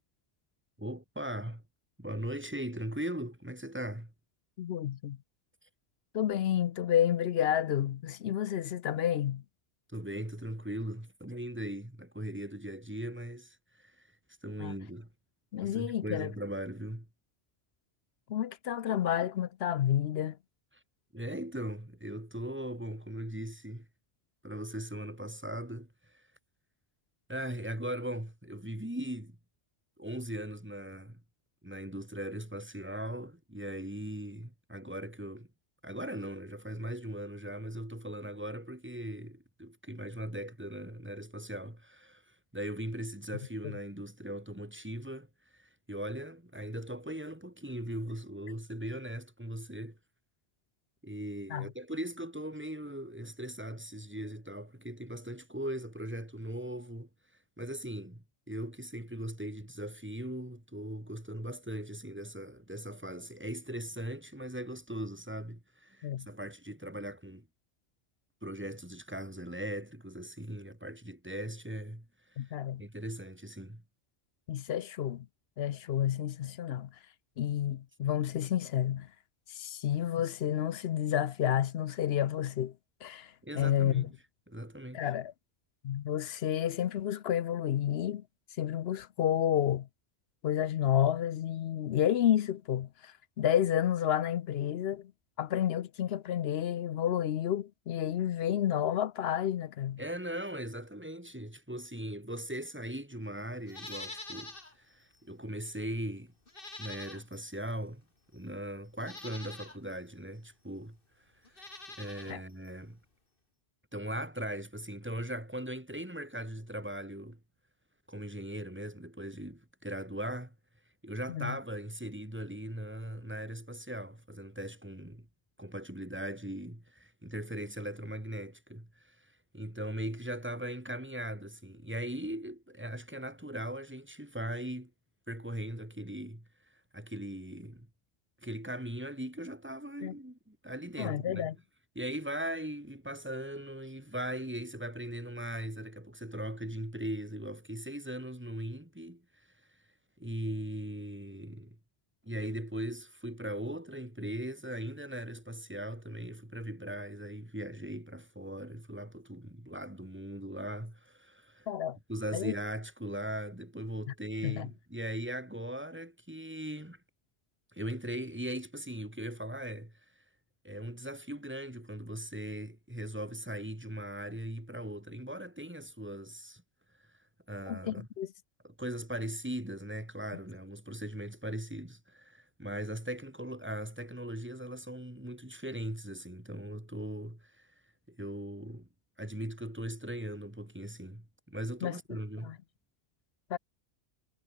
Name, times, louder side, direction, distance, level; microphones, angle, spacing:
voice 1, 0.8-1.6 2.0-4.1 9.9-14.1 14.4-15.1 15.6-17.1 20.7-20.8 21.1-23.9 24.4-26.3 27.3-29.4 30.0-31.2 31.6-35.5 35.8-45.3 45.5-50.0 51.0-57.1 57.6-67.5 68.4-72.1 72.4-73.8 83.4-84.1 84.5-85.0 100.0-106.3 106.8-108.0 108.3-111.0 112.0-113.0 113.9-117.4 118.1-120.5 121.0-125.3 125.6-134.9 135.3-136.5 136.9-137.9 138.4-141.5 141.9-149.2 150.2-151.8 152.2-161.7 162.1-167.0 167.7-169.9 170.6-176.6 177.5-178.1 178.6-187.7 188.1-188.9 189.2-192.5, right 1 dB, 10° right, 2.6 m, -39 dB
voice 2, 4.6-5.2 6.1-9.4 14.6-14.7 15.5-16.3 18.3-20.4 43.6-43.8 51.5-51.7 66.0-66.3 72.4-72.8 74.5-75.3 75.6-76.9 77.4-79.1 79.5-82.7 83.0-84.1 84.9-85.3 85.8-88.2 88.6-89.9 90.4-95.1 95.4-100.0 112.3-112.4 121.3-121.6 140.0-140.1 141.0-141.5 161.7-162.0 162.3-162.5 164.4-164.7 177.7-178.3 191.8-192.0 192.4-192.6 193.5-193.6, left 10 dB, 65° left, 0.8 m, -30 dB
Livestock farm animals working animals, 103.7-104.7 105.1-105.2 106.5-107.5 108.3-108.4 109.0-109.8 111.4-112.4 112.6-112.7, left 2 dB, 50° left, 3.6 m, -45 dB
omnidirectional pair, 1.2 m